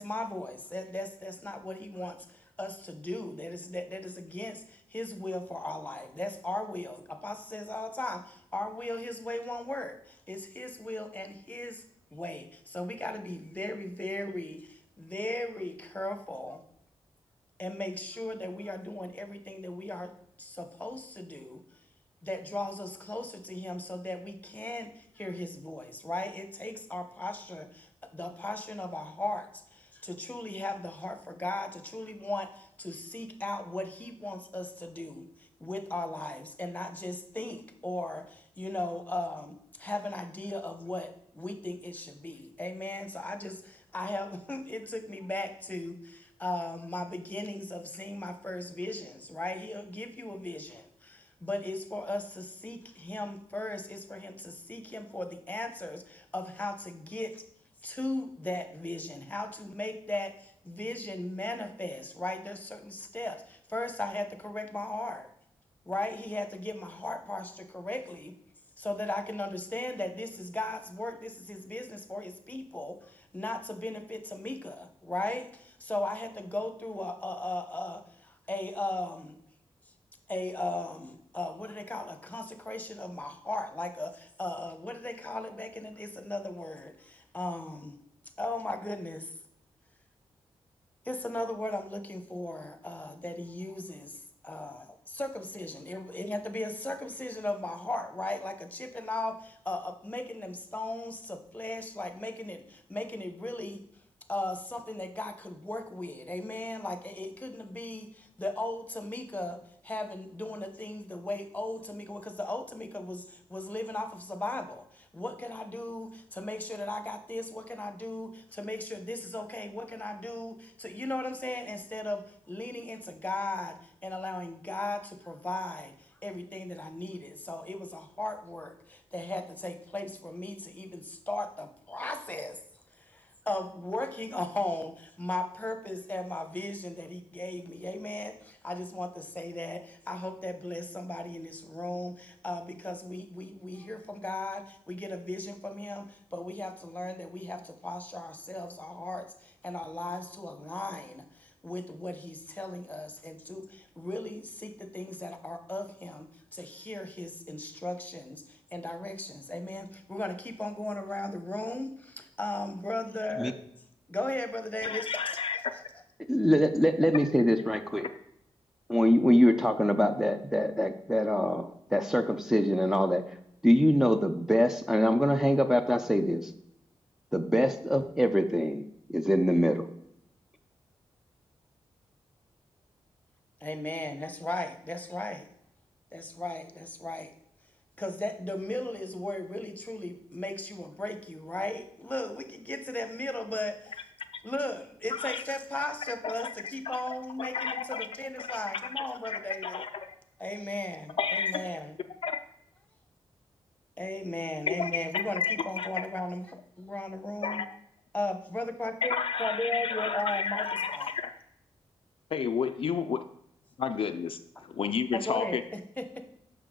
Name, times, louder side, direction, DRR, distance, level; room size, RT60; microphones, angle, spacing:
voice 1, 0.0-11.8 12.1-16.6 17.6-20.1 20.4-21.6 22.2-57.4 57.8-65.3 65.9-68.3 68.8-79.4 80.3-88.0 88.4-89.3 91.0-103.8 104.3-132.6 132.9-163.6 164.1-165.8 183.6-185.5 186.1-187.3 188.0-194.0 194.4-199.8 200.4-202.0 204.0-207.7 208.1-211.1 215.1-216.2, left 1 dB, 15° left, 7 dB, 1.0 m, -37 dB
voice 2, 164.8-165.6 194.3-194.4 195.1-195.4 196.2-196.5 196.9-197.0 197.4-198.1 198.4-198.6 199.0-199.9 201.2-201.6 202.2-202.4 204.7-206.0 207.4-207.7 209.1-211.3 212.3-213.2 213.8-215.6, left 6 dB, 60° left, 9 dB, 0.4 m, -31 dB
voice 3, 166.3-168.1 168.9-173.2 173.6-176.5 177.3-178.8 179.1-179.9, equal, 5° right, 4 dB, 0.5 m, -24 dB
6.9 x 5.6 x 3.8 m, 0.71 s
cardioid pair, 75°, 10 cm